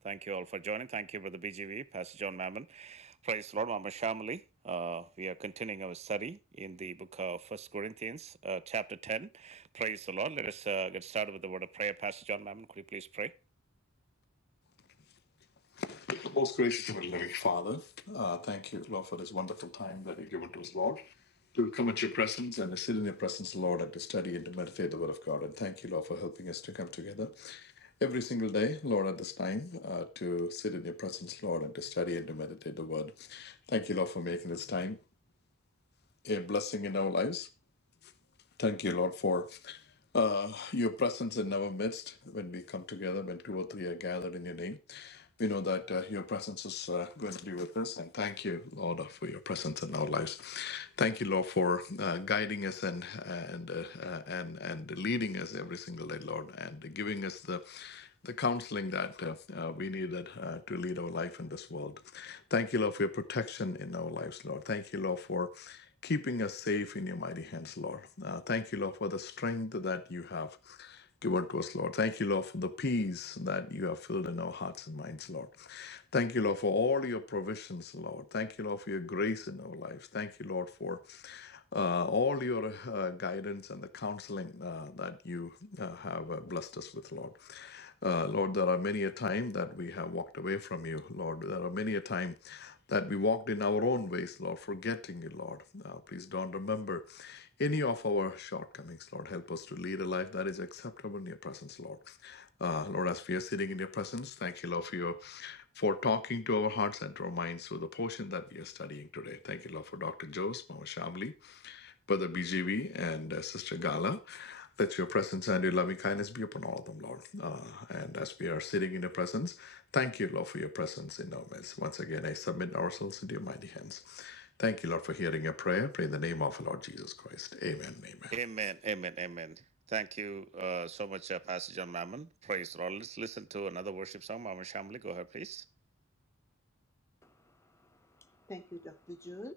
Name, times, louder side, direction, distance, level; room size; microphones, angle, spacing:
voice 1, 0.0-13.3 128.3-129.6 129.9-135.6, right 5 dB, 35° right, 0.5 m, -38 dB
voice 2, 15.8-21.1 21.5-35.0 36.2-37.5 38.6-39.8 40.1-128.3, left 3 dB, 55° left, 0.9 m, -34 dB
voice 3, 137.2-139.5, left 1 dB, 15° left, 0.9 m, -48 dB
14.0 x 6.5 x 4.7 m
head